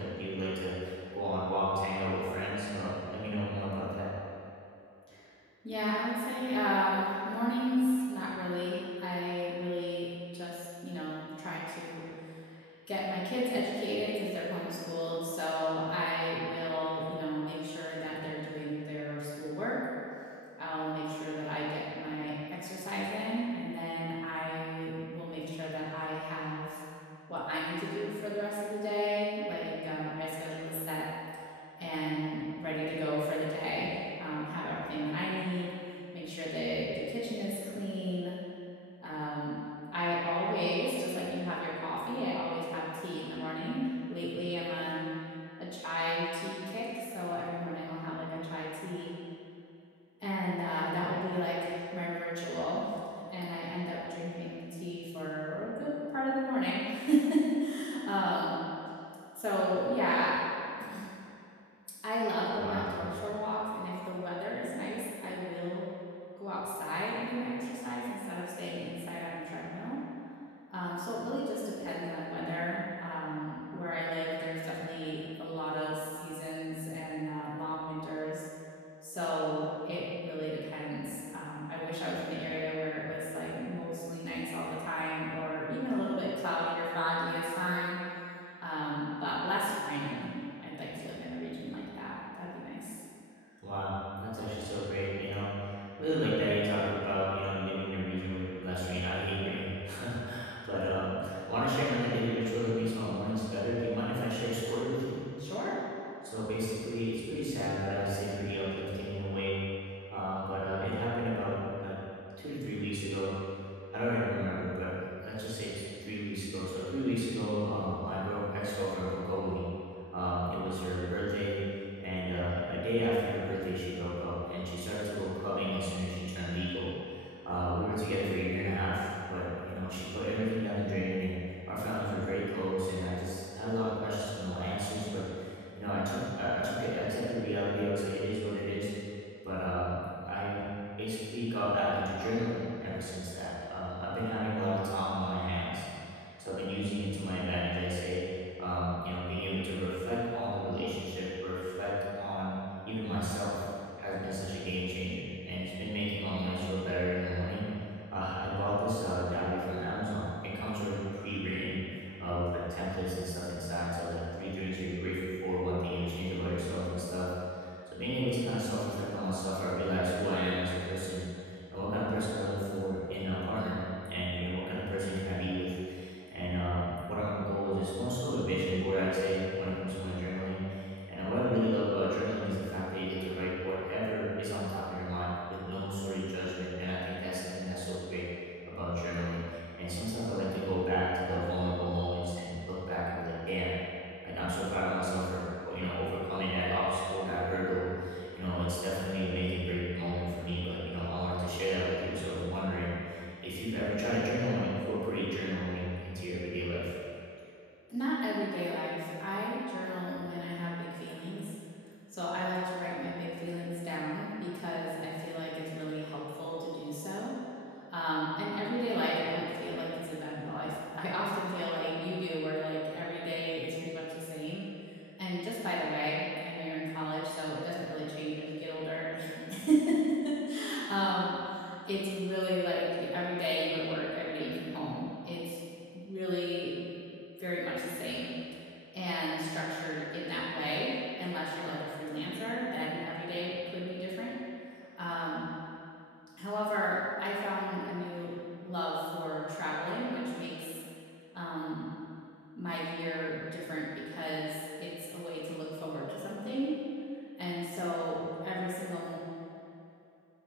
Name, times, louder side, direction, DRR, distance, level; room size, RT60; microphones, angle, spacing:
voice 1, 0.0-4.1 62.6-62.9 93.6-105.2 106.2-109.6 110.1-112.0 112.4-113.3 113.9-114.9 115.2-119.6 120.1-121.6 122.0-131.4 131.7-138.9 139.4-139.9 140.2-140.6 141.0-148.2 148.6-151.9 152.2-152.6 152.9-153.7 154.0-157.7 158.1-173.8 174.1-188.3 188.7-193.7 194.2-206.9, equal, 45° right, -7 dB, 0.9 m, -33 dB
voice 2, 5.6-19.8 20.6-26.8 27.3-31.0 31.8-35.7 36.1-38.4 39.0-39.6 39.9-45.1 45.6-49.1 50.2-52.9 53.1-58.6 59.4-60.4 60.8-61.1 62.0-65.8 66.4-70.0 70.7-78.4 79.0-81.1 81.3-90.3 90.6-92.9 105.4-105.8 207.9-211.5 212.1-217.3 217.7-235.6 235.9-236.9 237.4-238.3 238.9-244.3 245.0-245.5 246.4-248.3 248.6-250.5 251.3-251.9 252.5-256.7 257.4-259.2, equal, 25° left, -8 dB, 0.9 m, -35 dB
4.1 x 2.8 x 4.1 m, 2.7 s
head